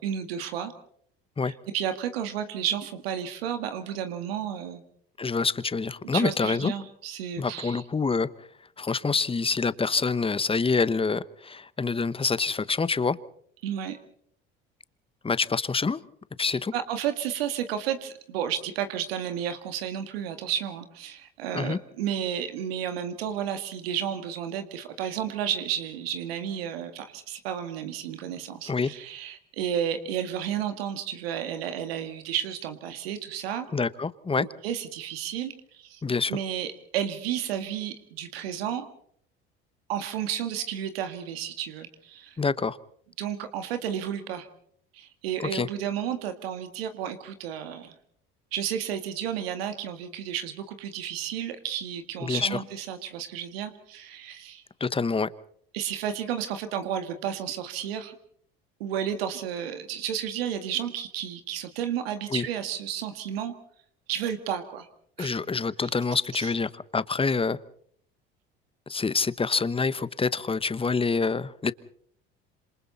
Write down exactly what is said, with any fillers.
une ou deux fois Ouais. et puis après quand je vois que les gens font pas l'effort, bah, au bout d'un moment, heu Je vois ce que tu veux dire. Non, tu mais vois ce tu as que je veux raison. dire? C'est Bah, pour le coup, heu, franchement, si si la personne, heu, ça y est, elle, heu, elle ne donne pas satisfaction, tu vois? mouais. Bah, tu passes ton chemin et puis c'est tout. Bah, en fait, c'est ça, c'est qu'en fait bon, je dis pas que je donne les meilleurs conseils non plus, attention, hein, Mmh heu, mh. mais mais en même temps, voilà, si les gens ont besoin d'aide des fois par exemple, là, j'ai j'ai j'ai une amie, heu, enfin, c'est c'est pas vraiment une amie, c'est une connaissance Oui, et et elle veut rien entendre, si tu veux. Elle a elle a eu des choses dans le passé, tout ça. d'accord, ouais, OK, c'est difficile, bien sûr. mais elle vit sa vie du présent en fonction de ce qui lui est arrivé, si tu veux. D'accord, Donc en fait, elle évolue pas et et au OK. bout d'un moment, tu as tu as envie de dire: «Bon écoute, heu, je sais que ça a été dur, mais il y en a qui ont vécu des choses beaucoup plus difficiles, qui qui ont Bien sûr, surmonté ça», tu vois ce que je veux dire? totalement, ouais. Et c'est fatigant parce qu'en fait, en gros, elle veut pas s'en sortir ou elle est dans ce tu tu vois ce que je veux dire? Il y a des gens qui qui qui sont tellement Oui, habitués à ce sentiment qu'ils veulent pas, quoi. je je vois totalement ce que tu veux dire. Après, heu, ces ces personnes-là, il faut peut-être, heu, tu vois, les, heu, les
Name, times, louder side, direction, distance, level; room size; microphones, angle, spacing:
voice 1, 0.0-0.7 1.5-4.8 6.1-7.8 13.6-14.0 16.7-33.7 34.4-36.0 36.3-38.9 39.9-42.4 43.2-44.5 44.9-47.9 48.5-54.6 55.7-58.2 58.8-63.5 64.1-64.9 65.2-65.4 66.3-66.5, right 9 dB, 85° right, 2.0 m, -32 dB
voice 2, 5.2-6.7 7.4-8.5 8.8-13.2 15.2-16.0 16.4-16.7 21.5-21.8 28.7-28.9 33.7-34.5 36.0-36.4 42.4-42.8 45.4-45.7 52.2-52.6 54.8-55.3 62.3-62.5 65.2-67.6 68.9-71.7, left 4 dB, 20° left, 1.1 m, -26 dB
27.0 x 27.0 x 4.3 m
hypercardioid pair, 70°, 29 cm